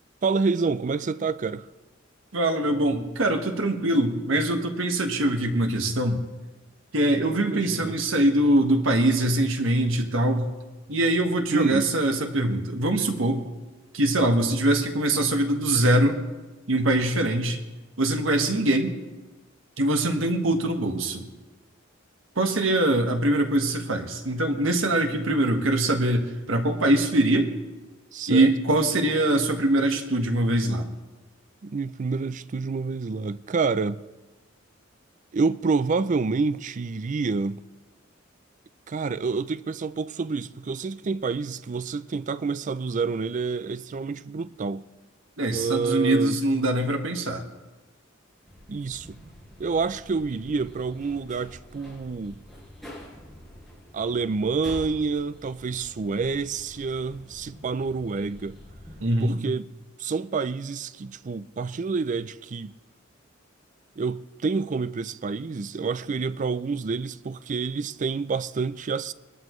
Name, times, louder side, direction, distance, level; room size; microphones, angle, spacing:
voice 1, 0.2-1.7 7.5-8.0 11.5-11.9 28.1-28.5 31.6-34.0 35.3-37.6 38.9-44.8 45.5-46.4 48.7-49.2 49.6-52.4 53.9-58.6 59.2-59.7 60.0-62.7 64.0-69.1, right 4 dB, 40° right, 0.4 m, -28 dB
voice 2, 2.3-6.2 6.9-10.5 10.9-13.5 13.9-16.2 16.7-17.6 18.0-19.0 19.8-21.3 22.3-27.5 28.3-30.9 45.4-47.4 59.0-59.4, right 1 dB, 80° right, 1.5 m, -23 dB
sound 1, 48.4-59.0, equal, ahead, 5.4 m, -46 dB
20.5 x 12.5 x 3.1 m
head